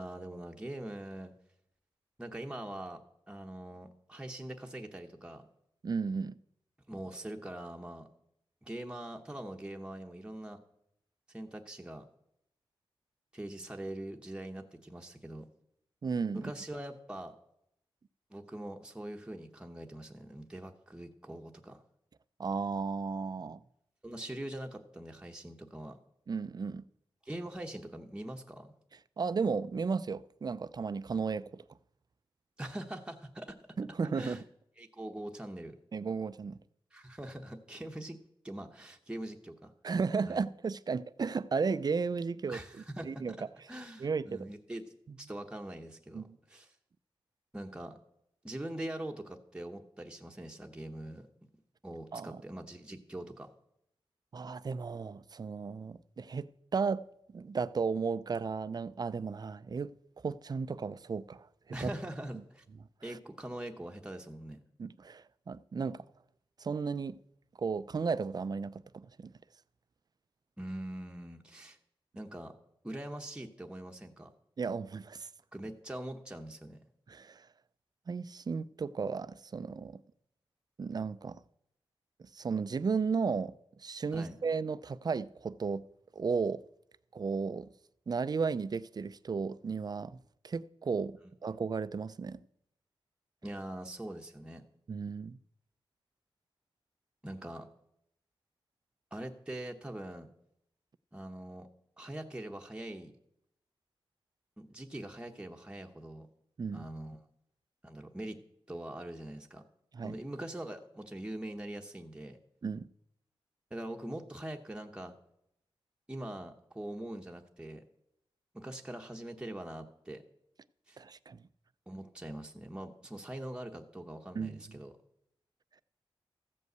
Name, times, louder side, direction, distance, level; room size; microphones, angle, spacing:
voice 1, 0.0-1.3 2.2-3.0 3.3-5.4 6.9-8.1 8.6-10.6 11.3-12.0 13.3-15.5 16.3-17.4 18.3-21.8 24.0-26.0 27.2-28.7 32.6-33.7 34.1-34.4 34.8-35.8 36.9-38.2 38.4-39.7 40.2-40.4 42.5-43.4 43.7-46.7 47.5-48.0 48.4-51.3 51.8-53.5 61.7-62.6 63.0-64.6 70.6-71.8 72.1-72.5 72.8-74.3 75.5-76.8 84.1-84.4 93.4-94.7 97.2-97.7 99.1-100.3 101.1-101.7 102.0-103.1 104.6-106.3 106.7-107.2 107.8-108.4 108.7-109.6 110.0-112.4 113.7-115.1 116.1-117.8 118.5-120.2 120.9-121.0 121.9-124.9, right 1 dB, 10° right, 1.0 m, -43 dB
voice 2, 5.8-6.4 16.0-16.5 22.4-23.6 26.3-26.8 29.2-31.6 33.8-34.4 35.9-36.6 39.8-42.6 43.0-43.4 44.0-44.5 46.1-46.4 52.1-52.4 54.3-56.5 56.7-57.0 57.3-59.9 60.2-61.5 61.8-61.9 63.1-63.2 64.8-66.0 66.6-67.2 67.6-69.3 74.6-75.3 77.1-77.5 78.1-80.0 80.8-81.4 82.2-83.5 83.8-85.8 86.2-86.6 87.1-87.7 88.1-90.2 90.4-92.4 94.9-95.4 106.6-106.9 109.9-110.2 112.6-112.9 121.0-121.4 124.3-124.8, right 5 dB, 45° right, 0.4 m, -34 dB
14.0 x 5.4 x 8.0 m
wide cardioid pair, 85°, 10 cm